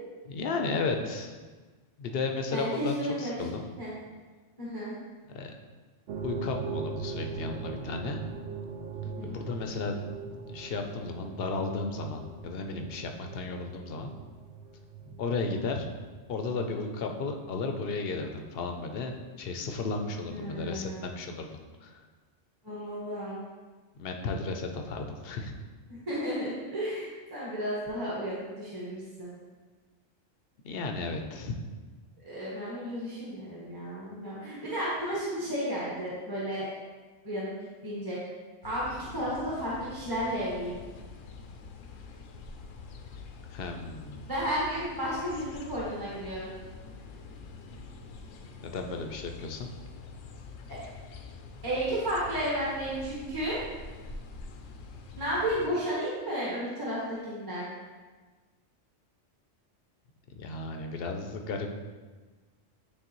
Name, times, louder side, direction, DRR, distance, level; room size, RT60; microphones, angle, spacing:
voice 1, 0.2-1.4 2.0-3.6 5.3-5.5 6.2-8.2 9.2-14.1 15.2-15.9 16.3-19.1 19.4-21.5 21.8-22.0 24.0-25.5 30.6-31.5 43.5-44.3 48.6-49.7 60.4-61.9, left 3 dB, 60° left, 4 dB, 0.8 m, -34 dB
voice 2, 2.5-3.4 3.8-3.9 4.6-4.9 9.2-9.3 20.3-21.0 22.6-23.4 25.9-29.3 32.2-36.7 37.2-37.5 37.8-38.2 38.6-40.7 44.3-46.5 50.7-50.8 51.6-53.6 55.2-57.0 57.3-57.7, equal, 20° right, -7 dB, 1.3 m, -33 dB
sound 1, 6.1-18.7 18.9-19.1 19.7-19.8, right 5 dB, 70° right, 0.8 m, -41 dB
sound 2, 38.6-55.7, left 4 dB, 85° left, 1.0 m, -46 dB
9.7 x 3.5 x 3.0 m, 1.4 s
omnidirectional pair, 1.3 m